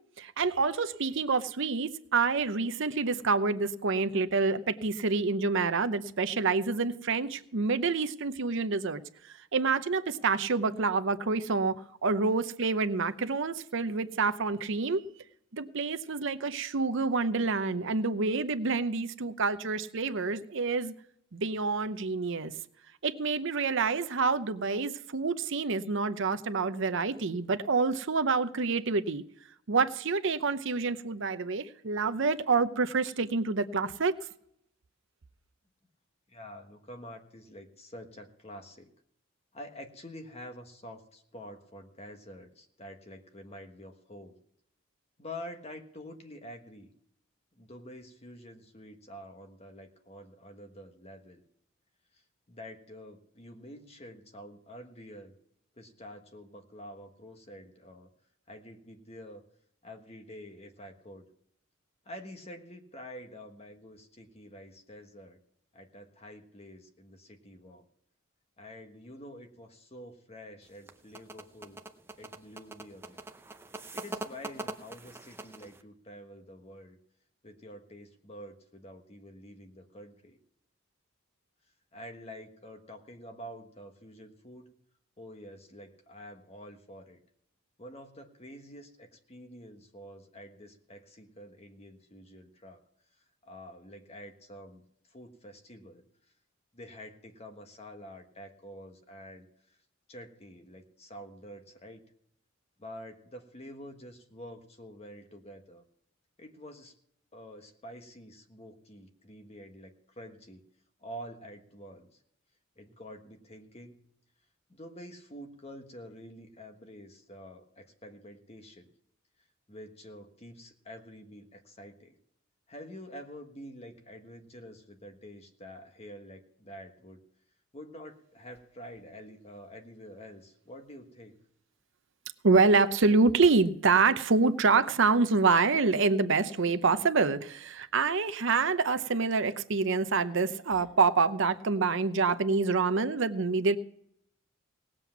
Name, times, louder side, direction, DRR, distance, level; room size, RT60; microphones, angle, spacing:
voice 1, 0.2-15.0 15.5-20.9 21.3-22.5 23.0-29.2 29.7-34.1 132.4-143.8, right 4 dB, 65° right, 11 dB, 0.8 m, -27 dB
voice 2, 36.3-38.9 39.5-44.4 45.2-46.9 47.5-51.4 52.5-55.3 55.7-58.1 58.5-59.4 59.8-61.3 62.0-65.4 65.7-67.8 68.6-71.8 72.2-73.2 73.9-77.0 77.4-80.4 81.9-84.7 85.2-87.2 87.8-92.8 93.4-94.8 95.1-96.0 96.7-99.5 100.1-102.0 102.8-105.8 106.4-106.9 107.3-110.6 111.0-112.2 112.8-114.0 114.7-118.9 119.7-122.2 122.7-127.2 127.7-131.4, equal, 30° left, 5 dB, 1.4 m, -47 dB
sound 1, 70.6-75.8, right 2 dB, 10° right, 0.7 m, -42 dB
18.0 x 7.6 x 5.9 m, 0.72 s
head